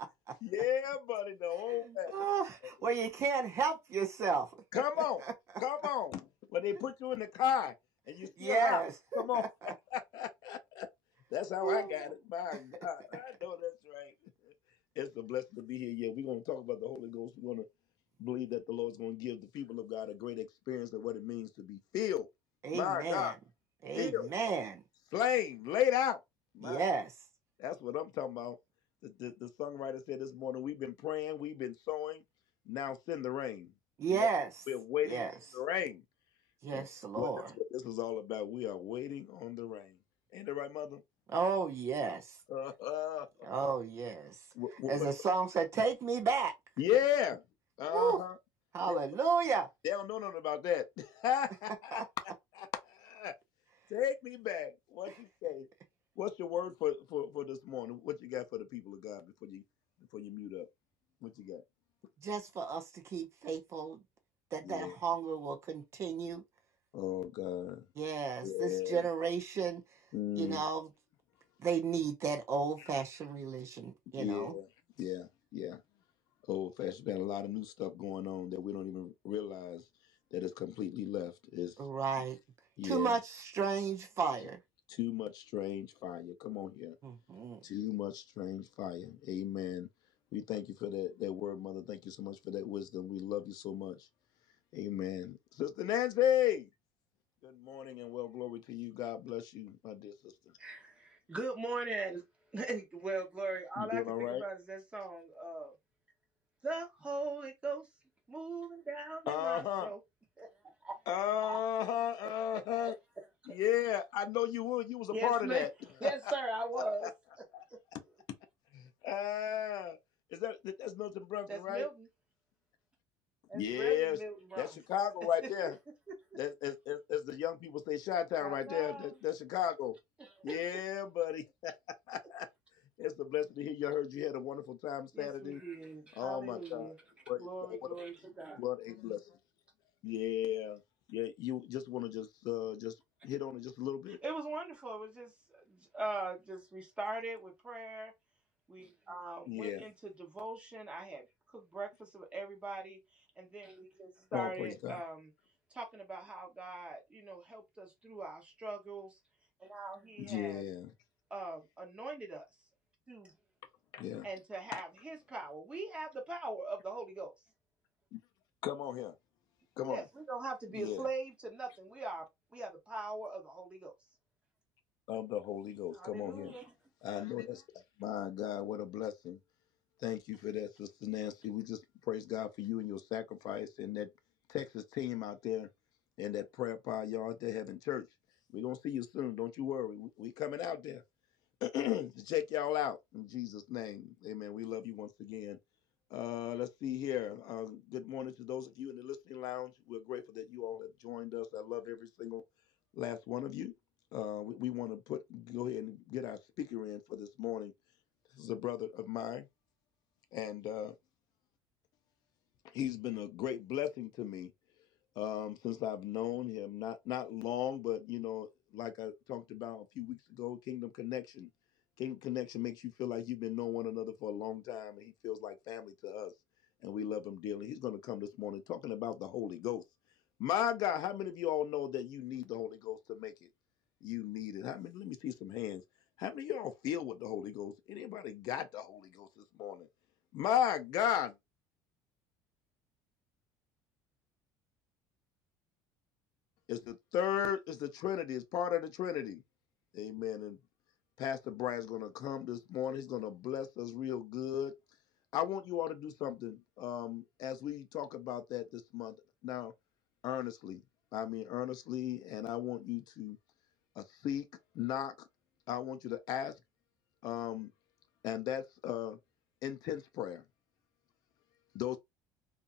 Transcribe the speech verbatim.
Yeah, buddy, the old uh, well, you can't help yourself. Come on, come on. But they put you in the car and you still yes. out. Come on. That's how I got it. My God, I know that's right. It's a blessing to be here. Yeah, we're going to talk about the Holy Ghost. We're going to believe that the Lord's going to give the people of God a great experience of what it means to be filled. Amen. My God. Amen. Slain, laid out. My yes. God. That's what I'm talking about. The, the, the songwriter said this morning, we've been praying, we've been sowing, now send the rain. Yes. We're waiting yes. for the rain. Yes, Lord. That's what this is all about. We are waiting on the rain. Ain't that right, Mother? Oh, yes. Oh, yes. As the song said, take me back. Yeah. Uh-huh. Hallelujah. They don't know nothing about that. Take me back. What you say? What's your word for, for, for this morning? What you got for the people of God before you before you mute up? What you got? Just for us to keep faithful, that that yeah. hunger will continue. Oh, God. Yes, yeah. This generation, mm. you know, they need that old-fashioned religion, you yeah. know. Yeah, yeah. Old-fashioned. Been a lot of new stuff going on that we don't even realize that is completely left. It's, right. Yeah. Too much strange fire. Too much strange fire. Come on here. Mm-hmm. Too much strange fire. Amen. We thank you for that, that word, Mother. Thank you so much for that wisdom. We love you so much. Amen. Sister Nancy, good morning and well glory to you. God bless you, my dear sister. Good morning. Well glory. All I can all think right? about is that song, uh, The Holy Ghost moving down in uh-huh. my soul. Uh-huh, uh-huh. Yeah, I know you would. You was a yes, part of that. Yes, sir, I was. uh, is that that's Milton Brunson, that's right? Milton. That's yes, Milton that's Chicago right there. That's, that's, that's the young people say Chi-Town right there. That, that's Chicago. Yeah, buddy. It's a blessing to hear you. I heard you had a wonderful time Saturday. Yes, oh, my God. What, glory, what, glory to God. What a blessing. Yeah. Yeah, you just want to just uh, just hit on it just a little bit. It was wonderful. It was just uh, just we started with prayer. We um, yeah. went into devotion. I had cooked breakfast for everybody, and then we just started oh, um, talking about how God, you know, helped us through our struggles and how He has yeah. uh, anointed us to yeah. and to have His power. We have the power of the Holy Ghost. Come on here. Come on. Yes, we don't have to be yeah. a slave to nothing. We are. We have the power of the Holy Ghost. Of the Holy Ghost. Hallelujah. Come on here. I know that's my God. What a blessing. Thank you for that, Sister Nancy. We just praise God for you and your sacrifice and that Texas team out there and that prayer power y'all out there having church. We're gonna see you soon. Don't you worry. We, we coming out there to check y'all out in Jesus' name. Amen. We love you once again. Uh, let's see here. Uh, good morning to those of you in the listening lounge. We're grateful that you all have joined us. I love every single last one of you. Uh, we, we want to put go ahead and get our speaker in for this morning. This is a brother of mine, and uh, he's been a great blessing to me um, since I've known him. Not not long, but you know, like I talked about a few weeks ago, Kingdom Connection. Kingdom Connection makes you feel like you've been knowing one another for a long time, and he feels like family to us, and we love him dearly. He's going to come this morning talking about the Holy Ghost. My God, how many of you all know that you need the Holy Ghost to make it? You need it. How many? Let me see some hands. How many of y'all feel with the Holy Ghost? Anybody got the Holy Ghost this morning? My God. It's the third, it's the Trinity. It's part of the Trinity. Amen. And Pastor Brian's going to come this morning. He's going to bless us real good. I want you all to do something um, as we talk about that this month. Now, earnestly, I mean earnestly, and I want you to uh, seek, knock. I want you to ask, um, and that's uh, intense prayer. Those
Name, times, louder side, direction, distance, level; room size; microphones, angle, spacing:
voice 1, 0.4-2.1 4.7-5.2 5.6-7.7 8.1-8.8 9.1-9.4 9.9-10.9 11.3-14.1 15.0-17.7 18.2-22.3 22.7-23.3 23.9-24.3 25.1-26.2 26.5-26.8 27.6-28.6 29.0-32.2 32.7-33.7 34.1-34.3 34.7-35.2 35.5-36.0 36.7-36.9 37.2-37.3 37.5-39.9 40.3-41.0 42.5-43.3 44.5-45.1 46.8-47.4 47.8-48.4 48.9-49.0 49.8-52.0 52.5-53.3 53.9-55.7 56.2-59.6 60.1-60.7 61.2-61.6 64.6-65.0 66.9-67.8 68.4-69.0 70.1-70.6 72.8-72.9 74.2-74.7 75.0-75.8 76.5-79.8 80.3-81.7 82.8-83.2 84.9-87.0 87.6-89.9 90.3-94.1 94.7-96.7 97.4-100.3 103.8-104.4 109.3-109.9 111.1-113.0 113.5-115.7 116.0-116.1 117.0-117.1 117.5-117.6 117.9-118.0 118.7-120.0 120.3-121.9 123.5-124.2 124.6-125.8 126.4-129.9 130.4-131.7 132.1-132.5 133.0-135.6 136.2-136.9 137.3-137.8 138.6-139.2 140.0-140.8 141.1-142.9 143.2-144.2 149.5-149.9 154.3-155.0 160.2-160.9 163.9-164.3 164.7-164.8 168.1-168.2 168.6-169.1 169.8-170.0 170.7-171.0 175.1-176.5 177.0-177.6 178.0-179.4 180.0-184.1 184.5-185.7 186.2-188.1 188.5-191.0 191.6-195.6 196.1-202.4 202.9-203.7 204.1-207.7 208.4-209.5 210.3-210.9 212.7-214.5 215.2-221.5 222.0-226.3 226.8-229.8 230.4-233.5 234.0-235.8 236.2-239.9 240.3-241.3 246.7-249.4 249.9-250.6 251.2-254.7 255.3-259.2 259.4-259.7 260.2-260.8 261.1-263.4 264.0-264.5 264.7-265.1 265.7-266.5 267.2-267.7 268.2-269.2 269.6-270.4 271.7-272.0, left 11 dB, 55° left, 0.4 m, -36 dB
voice 2, 2.1-4.6 8.4-9.7 11.6-12.0 22.6-23.3 23.8-24.8 26.6-27.1 34.0-34.6 35.1-35.3 36.6-37.5 41.3-42.4 43.4-44.4 44.9-46.5 47.9-48.2 48.7-49.7 51.9-52.0 62.2-64.0 64.5-66.4 68.0-69.8 70.3-70.9 71.6-74.6 81.8-82.4 82.8-84.6 87.0-87.6, right 5 dB, 35° right, 0.4 m, -33 dB
voice 3, 100.6-102.2 102.5-104.0 104.4-105.7 106.6-107.9 108.3-110.0 110.4-110.5 110.8-111.0 111.4-111.6 113.5-113.6 115.1-115.7 116.0-117.1 121.5-122.1 123.5-124.8 126.1-126.4 128.4-129.1 130.2-130.7 135.1-137.0 137.4-138.6 144.2-148.1 148.7-151.2 151.5-155.3 155.7-159.2 159.6-160.6 161.3-162.4 163.1-163.3 164.2-167.3 169.9-172.3 172.5-173.9 175.9-176.7, right 2 dB, 15° right, 0.8 m, -41 dB
2.6 x 2.4 x 2.4 m
cardioid pair, 155°, 8 cm